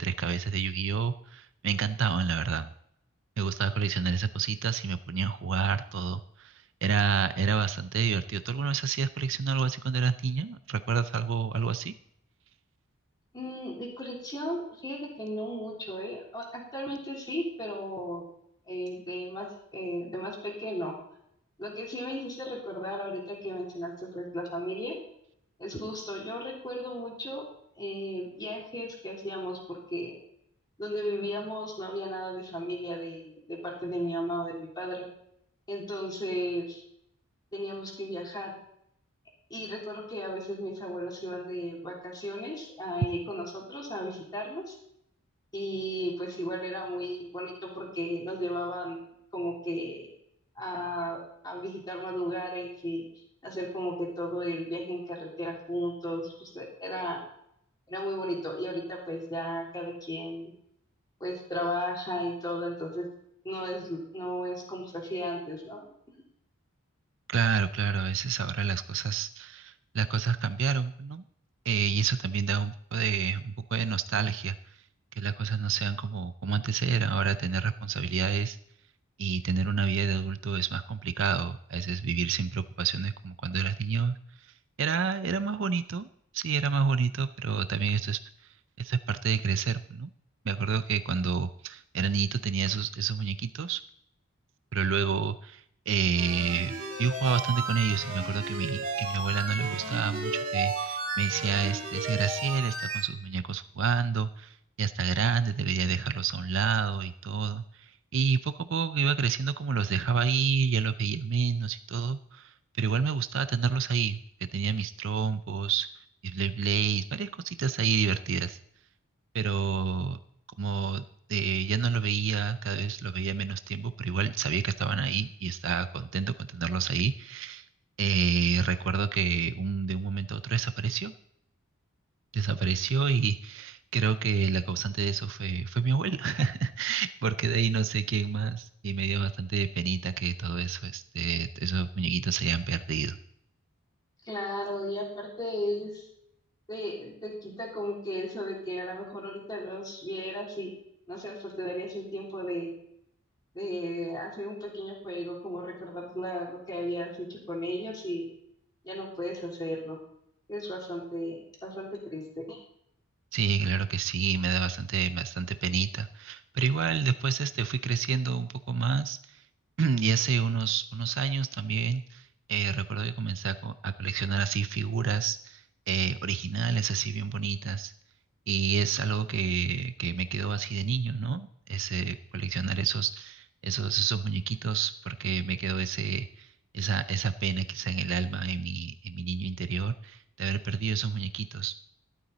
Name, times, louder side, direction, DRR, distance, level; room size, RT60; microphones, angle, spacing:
voice 1, 0.0-2.7 3.4-11.9 67.3-71.2 71.7-74.6 75.2-78.6 79.2-84.2 84.8-86.1 86.3-88.2 88.8-90.1 90.4-93.8 94.7-115.9 116.2-118.6 119.3-120.2 120.6-121.0 121.3-127.7 128.0-131.1 132.3-143.2 163.3-169.4 169.8-177.9 178.5-186.5 186.7-191.7, right 6 dB, 60° right, 13 dB, 0.5 m, -29 dB
voice 2, 13.3-18.2 18.7-19.5 19.7-20.9 21.6-25.0 25.6-27.4 27.8-30.2 30.8-35.1 35.7-36.8 37.5-38.5 39.5-44.8 45.5-49.0 49.3-50.1 50.6-57.2 57.9-60.5 61.2-63.1 63.4-65.9 144.2-146.1 146.7-150.7 151.1-152.7 153.5-158.3 158.8-160.0 160.5-162.6, equal, 20° left, -2 dB, 3.4 m, -35 dB
sound 1, 96.2-103.0, right 3 dB, 40° right, 2.9 m, -34 dB
13.0 x 11.5 x 4.1 m, 0.73 s
head